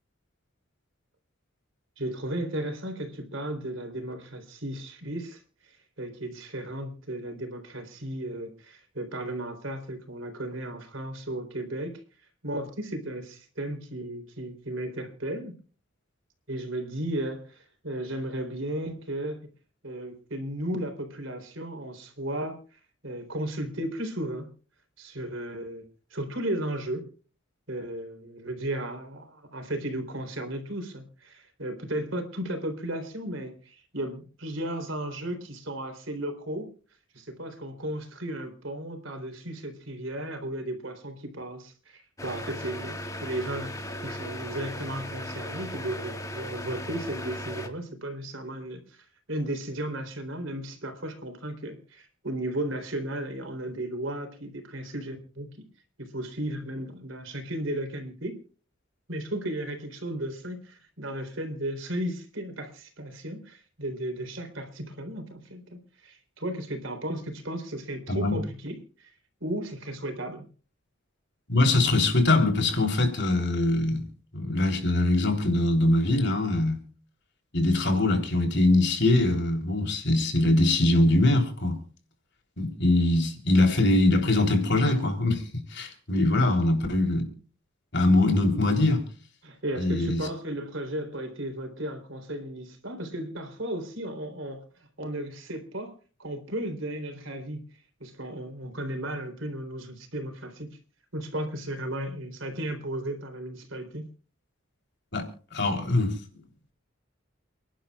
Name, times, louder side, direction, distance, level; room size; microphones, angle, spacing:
voice 1, 2.0-12.0 12.4-15.6 16.5-19.4 19.8-24.5 25.0-25.8 26.1-27.1 27.7-36.7 37.1-43.7 44.0-55.5 56.0-58.4 59.1-69.1 69.4-70.5 86.3-86.5 89.4-95.9 96.2-97.6 98.0-100.8 101.1-104.1, right 1 dB, 70° right, 3.6 m, -35 dB
sound 1, 42.2-47.7, left 1 dB, 15° left, 1.7 m, -37 dB
voice 2, 68.1-68.4 71.5-74.1 74.3-76.8 77.5-81.8 82.6-85.4 85.7-87.3 87.9-89.0 89.8-90.2 105.1-106.2, left 2 dB, 60° left, 3.7 m, -23 dB
30.0 x 11.5 x 2.4 m
head